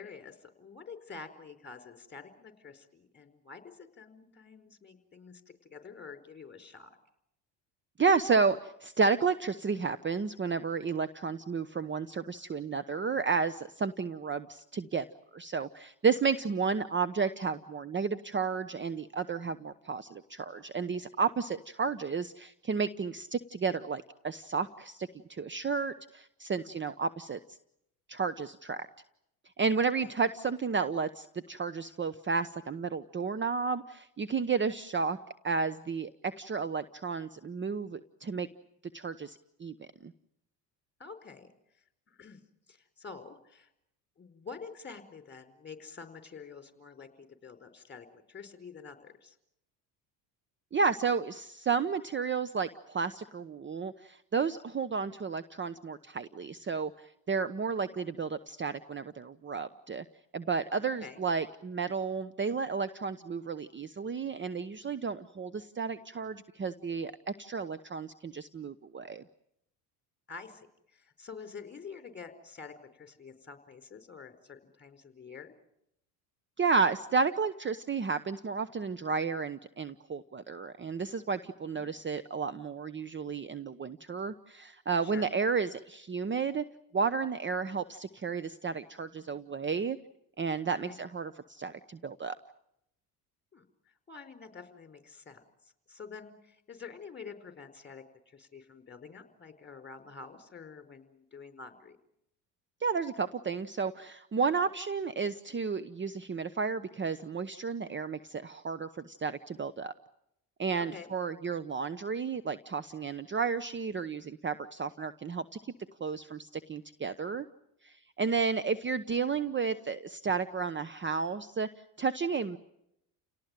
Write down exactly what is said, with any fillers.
Curious, what exactly causes static electricity and why does it sometimes make things stick together or give you a shock? Yeah, so static electricity happens whenever electrons move from one surface to another as something rubs together. So, this makes one object have more negative charge and the other have more positive charge. And these opposite charges can make things stick together like a sock sticking to a shirt, since, you know, opposites charges attract. And whenever you touch something that lets the charges flow fast, like a metal doorknob, you can get a shock as the extra electrons move to make the charges even. Okay. So, what exactly then makes some materials more likely to build up static electricity than others? Yeah, so some materials like plastic or wool, those hold on to electrons more tightly. So they're more likely to build up static whenever they're rubbed. Uh, But others Okay. like metal, they let electrons move really easily and they usually don't hold a static charge because the extra electrons can just move away. I see. So, is it easier to get static electricity in some places or at certain times of the year? Yeah, static electricity happens more often in drier and in cold weather, and this is why people notice it a lot more, usually in the winter. Uh, when the Sure. air is humid, water in the air helps to carry the static charges away, and that makes it Okay. harder for the static to build up. Hmm. Well, I mean, that definitely makes sense. So, then is there any way to prevent static electricity from building up, like around the house or when doing laundry? Yeah, there's a couple things. So, one option is to use a humidifier because moisture in the air makes it harder for the static to build up. And Okay. for your laundry, like tossing in a dryer sheet or using fabric softener can help to keep the clothes from sticking together. And then if you're dealing with static around the house, uh, touching a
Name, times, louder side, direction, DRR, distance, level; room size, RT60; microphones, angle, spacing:
voice 1, 0.0-6.9 26.7-26.8 30.0-30.3 41.0-41.5 42.1-42.4 42.7-43.7 44.2-49.4 61.0-61.2 64.8-65.0 70.3-75.5 81.7-81.9 85.0-85.3 90.8-91.0 93.5-102.0 104.5-104.6 110.8-111.1, left 5 dB, 25° left, 8 dB, 4.6 m, -48 dB
voice 2, 8.0-15.0 15.3-27.4 28.1-28.9 29.6-35.2 35.4-38.5 38.9-39.3 39.6-40.1 50.7-60.0 60.3-69.2 76.6-86.6 86.9-90.0 90.4-92.4 102.8-109.9 110.6-115.7 116.0-117.5 117.8-121.7 122.0-122.6, right 5 dB, 25° right, 15 dB, 0.9 m, -32 dB
29.5 x 18.0 x 9.1 m, 0.80 s
supercardioid pair, 75°, 45 cm